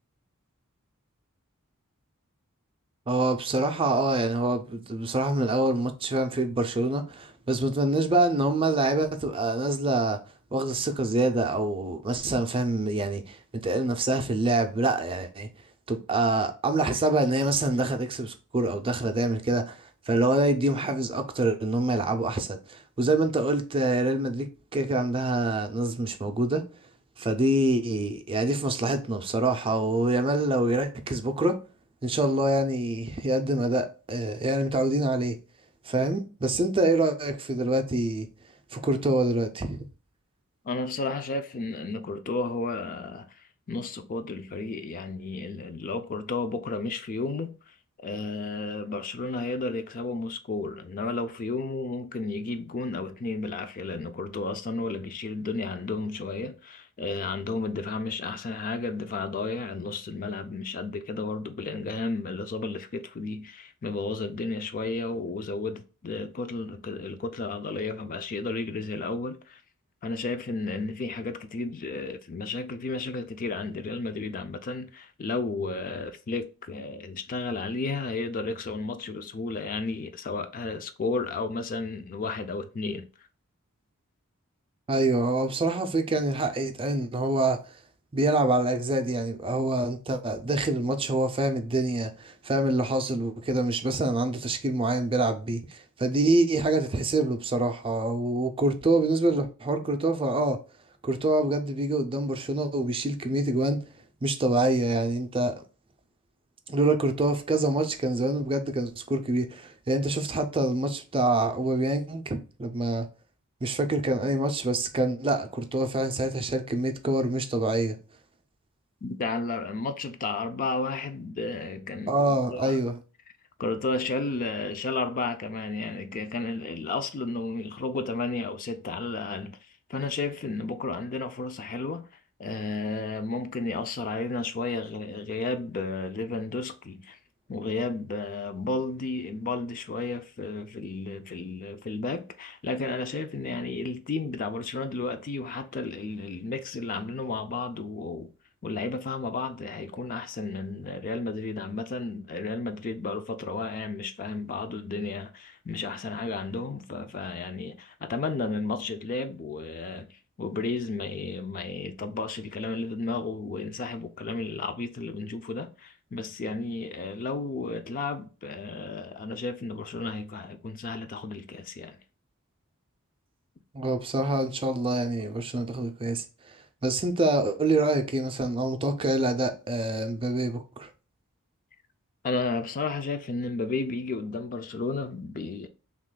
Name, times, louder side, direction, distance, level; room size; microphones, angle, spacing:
voice 1, 3.1-10.2 10.5-15.5 15.9-19.8 20.1-26.6 27.2-31.6 32.0-35.4 35.8-38.3 38.7-39.8 84.9-87.6 88.1-100.6 101.0-103.8 104.2-105.5 106.7-113.1 113.6-118.0 122.1-123.0 173.7-176.2 176.8-180.9, right 2 dB, 25° right, 0.5 m, -26 dB
voice 2, 40.6-47.7 48.0-69.6 70.0-83.1 119.0-122.8 123.6-129.6 129.9-132.1 132.4-137.2 137.5-148.3 148.6-172.0 182.2-185.7, left 3 dB, 40° left, 0.4 m, -33 dB
6.0 x 2.4 x 2.2 m
head